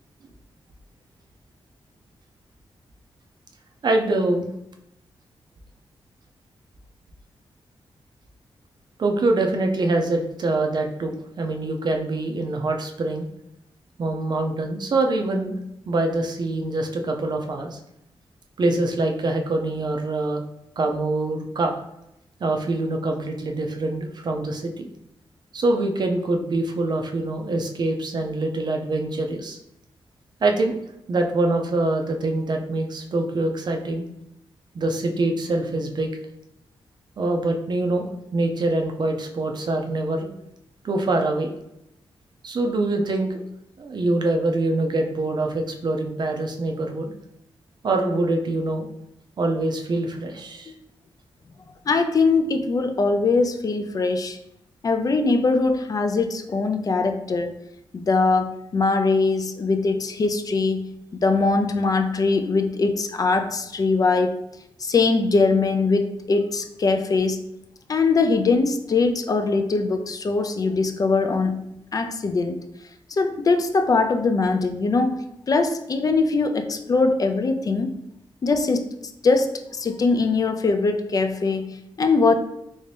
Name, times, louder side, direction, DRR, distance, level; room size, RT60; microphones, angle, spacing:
voice 1, 3.8-4.5 9.0-13.3 14.0-15.6 15.9-17.8 18.6-20.4 20.8-21.7 22.4-24.9 25.5-29.6 30.4-30.8 31.1-34.0 34.7-36.1 37.2-40.3 40.8-41.5 42.4-43.4 43.8-47.1 47.8-48.9 49.4-50.7, right 2 dB, 50° right, 3 dB, 0.5 m, -24 dB
voice 2, 51.9-54.4 54.8-57.5 57.9-64.4 64.8-67.4 67.9-71.6 71.9-72.6 73.1-78.0 78.4-78.8 79.2-82.3, left 3 dB, 40° left, 6 dB, 0.4 m, -21 dB
3.3 x 2.7 x 3.3 m, 0.82 s
wide cardioid pair, 105°, 9 cm